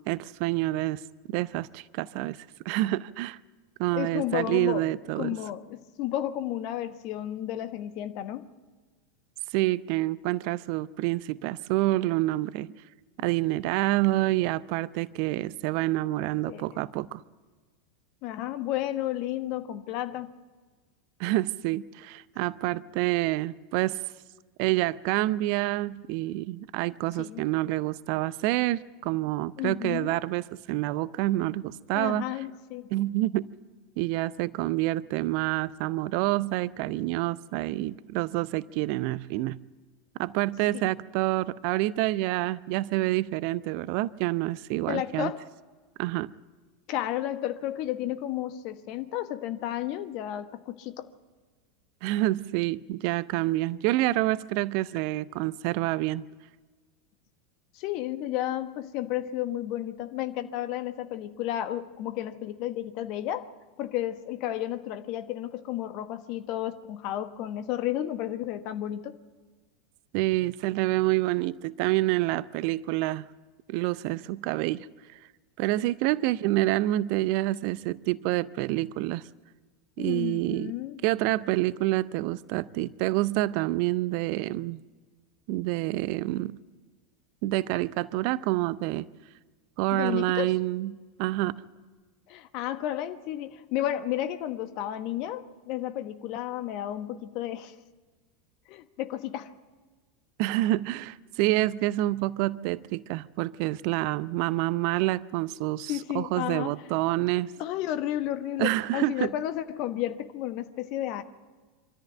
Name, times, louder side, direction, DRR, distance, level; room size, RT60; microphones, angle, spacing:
voice 1, 0.1-1.0 1.3-3.4 3.8-5.4 9.5-12.7 13.2-17.2 21.2-24.0 24.6-32.2 32.9-33.5 34.0-39.6 40.2-45.3 46.0-46.3 52.0-56.2 70.1-73.3 73.7-74.9 75.1-75.2 75.6-79.2 80.0-80.7 81.0-84.8 85.5-86.6 87.4-89.1 89.8-90.9 91.2-91.6 100.4-107.5 108.6-109.3, right 17 dB, 55° right, 19 dB, 0.5 m, -27 dB
voice 2, 3.9-4.8 5.2-8.5 16.5-16.8 18.2-20.3 27.2-27.4 29.6-30.2 31.9-32.9 40.7-41.0 44.9-45.4 46.9-51.1 57.7-63.5 63.8-69.2 80.0-81.0 89.9-90.5 92.3-97.7 98.7-99.5 105.9-106.7 107.6-111.2, left 12 dB, 50° left, 10 dB, 1.2 m, -32 dB
24.0 x 14.0 x 9.1 m, 1.4 s
figure-of-eight pair, 85°, 0 cm